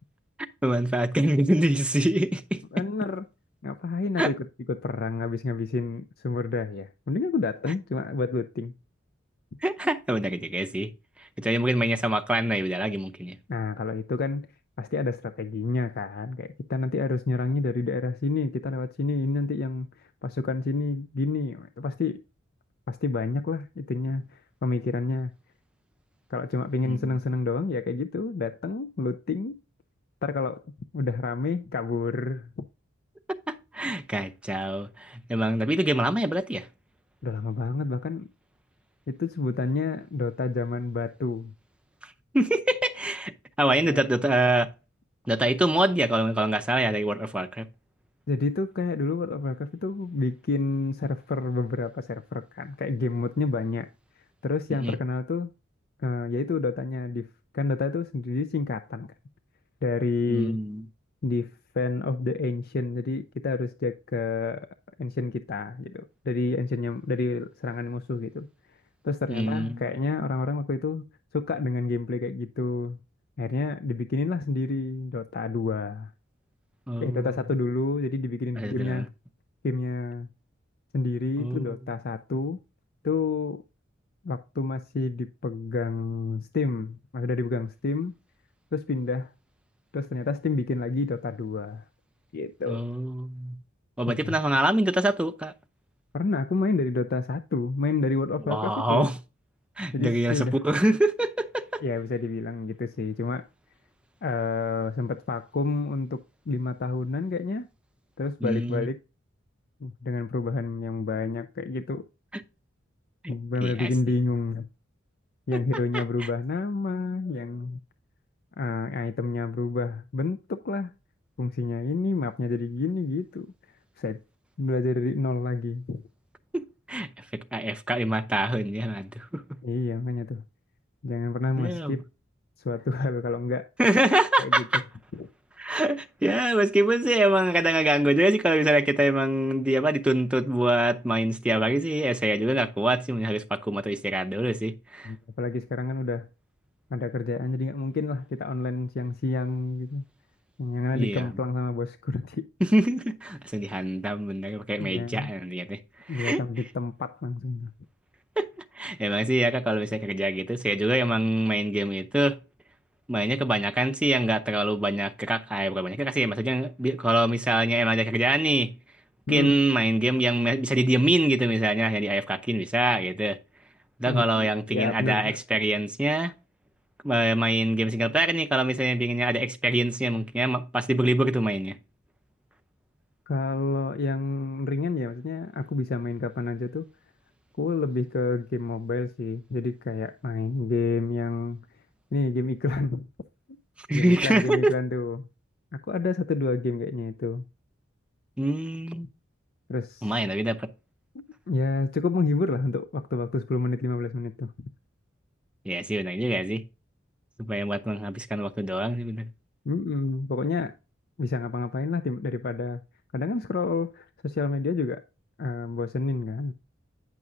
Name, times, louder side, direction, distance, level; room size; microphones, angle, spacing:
voice 1, 0.6-2.6 4.2-4.3 9.6-10.9 11.2-13.4 26.8-27.2 33.5-36.7 42.0-43.3 43.6-44.7 45.3-47.7 54.8-54.9 60.3-60.8 69.3-69.8 76.9-77.3 78.6-79.1 81.4-81.7 92.7-93.6 94.0-95.5 98.4-99.2 99.8-101.8 108.4-108.9 112.3-112.4 113.2-113.3 113.6-113.9 115.5-115.6 115.9-116.3 126.5-129.6 131.6-132.0 133.8-134.8 135.6-145.1 150.9-151.3 152.6-155.8 156.1-156.4 158.4-158.5 158.8-162.4 163.1-168.7 169.3-173.4 174.0-176.3 177.0-181.8 193.9-194.8 198.4-199.1 200.0-200.7 205.6-206.6 207.4-209.3, right 1 dB, 5° right, 0.6 m, -25 dB
voice 2, 2.7-3.2 3.6-8.7 13.5-14.5 14.8-22.2 22.9-25.3 26.3-29.6 30.2-30.6 30.9-32.6 37.2-38.3 39.1-41.5 43.8-44.0 48.3-53.9 54.4-55.5 56.0-57.3 57.5-59.1 59.8-60.6 61.2-64.7 65.0-68.5 69.0-71.1 71.3-73.0 73.4-76.1 77.0-79.1 79.6-80.3 80.9-82.6 83.0-83.6 84.2-88.1 88.7-89.3 89.9-91.8 92.3-92.8 94.1-94.4 96.1-99.1 99.9-100.6 101.8-103.5 104.2-106.2 106.5-107.7 108.2-109.0 109.8-112.1 113.3-114.7 115.5-117.8 118.6-120.9 121.4-123.5 124.0-124.2 124.6-126.0 129.6-130.4 131.0-132.0 132.6-133.7 134.4-134.6 145.0-146.3 146.9-150.1 150.6-152.4 154.8-155.3 156.1-157.7 169.3-169.5 174.1-175.4 183.3-186.9 187.6-191.6 192.1-193.1 193.9-195.3 195.9-197.4 199.7-200.1 201.5-204.7 209.7-210.7 211.2-212.8 213.1-215.0 215.4-216.5, left 3 dB, 50° left, 0.4 m, -29 dB
9.5 x 6.1 x 2.6 m
head